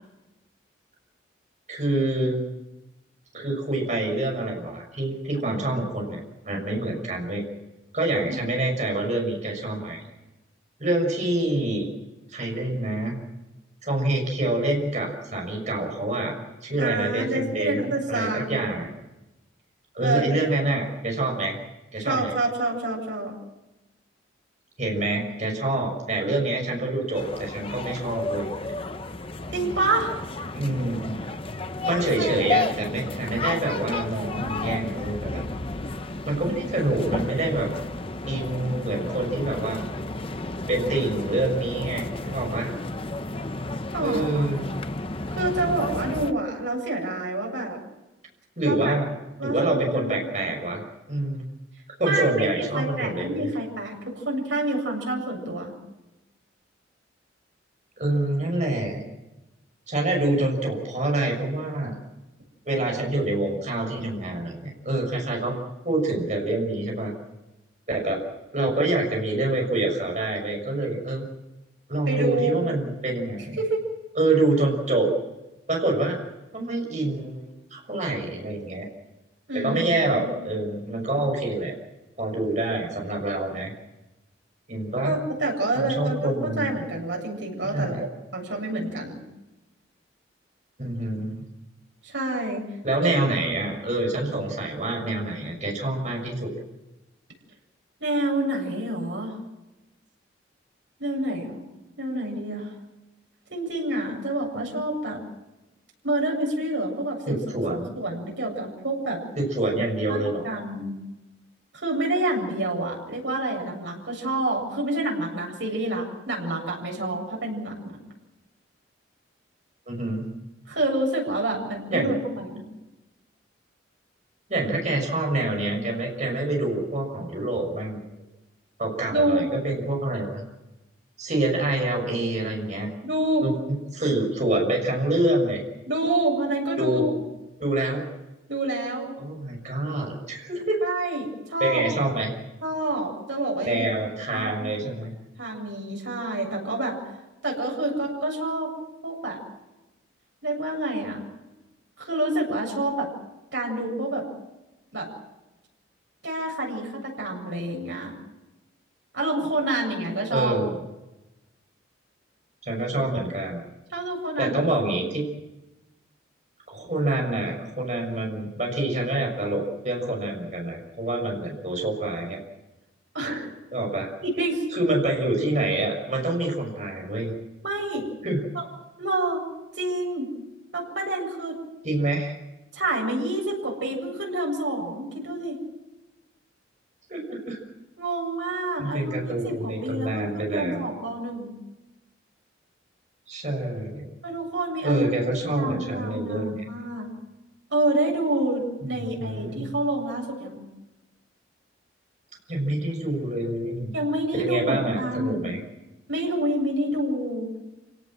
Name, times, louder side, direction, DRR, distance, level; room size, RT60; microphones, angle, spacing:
voice 1, 1.7-2.4 3.3-7.4 7.9-10.0 10.8-11.9 12.3-13.2 13.8-16.3 16.6-18.9 19.9-21.6 21.9-22.3 24.8-28.5 30.5-31.2 31.8-35.4 36.2-37.7 38.3-39.8 40.7-42.7 44.0-44.7 48.6-49.1 49.4-50.8 51.1-51.4 52.0-53.5 58.0-59.0 59.9-62.0 62.6-65.5 65.8-67.1 67.9-68.2 68.5-71.2 71.9-73.6 74.2-75.1 75.7-76.2 76.5-78.9 79.5-81.7 82.2-83.7 84.7-85.1 85.7-86.7 87.6-88.0 90.8-91.4 92.8-96.5 107.3-107.9 109.4-110.4 119.9-120.2 121.9-122.1 124.5-128.0 128.8-130.4 131.2-132.9 133.4-133.5 133.9-135.6 136.8-137.0 137.6-138.0 139.2-140.8 141.6-142.3 143.6-145.1 160.3-160.8 162.6-163.6 164.4-165.2 166.7-172.4 173.7-174.1 174.7-177.3 178.2-178.4 181.8-182.4 187.1-187.6 188.8-190.9 193.3-194.1 194.8-196.6 198.8-199.6 202.5-203.9 204.4-205.6, right 2 dB, 40° right, 1 dB, 6.4 m, -26 dB
voice 2, 16.8-18.7 20.0-20.2 22.0-23.3 29.5-30.1 32.0-32.3 43.9-44.5 45.4-47.8 48.6-49.0 49.4-50.2 52.0-55.7 72.1-72.8 73.6-73.8 79.5-80.3 85.0-89.2 92.0-92.6 93.0-93.1 98.0-99.4 101.0-101.6 102.0-102.7 103.5-105.2 106.0-107.4 107.7-109.2 110.1-110.2 110.4-110.9 111.7-118.0 120.7-122.6 129.1-129.5 133.0-133.4 135.9-137.1 138.5-139.2 140.8-141.8 142.6-143.9 144.3-144.9 145.4-147.0 147.4-148.7 149.0-149.4 150.4-151.2 152.0-153.1 153.5-154.3 154.9-155.1 156.2-158.1 159.1-160.6 163.9-164.6 173.1-173.5 174.2-174.6 177.6-178.1 178.5-178.6 179.0-179.4 179.8-180.3 180.7-181.6 182.7-185.6 188.0-191.5 194.2-195.1 195.4-197.1 197.7-200.6 203.9-205.4 206.1-207.5, right 2 dB, 75° right, 0 dB, 7.7 m, -27 dB
sound 1, 27.1-46.3, left 2 dB, 30° left, 0.9 m, -32 dB
28.0 x 18.0 x 7.6 m, 1.0 s
head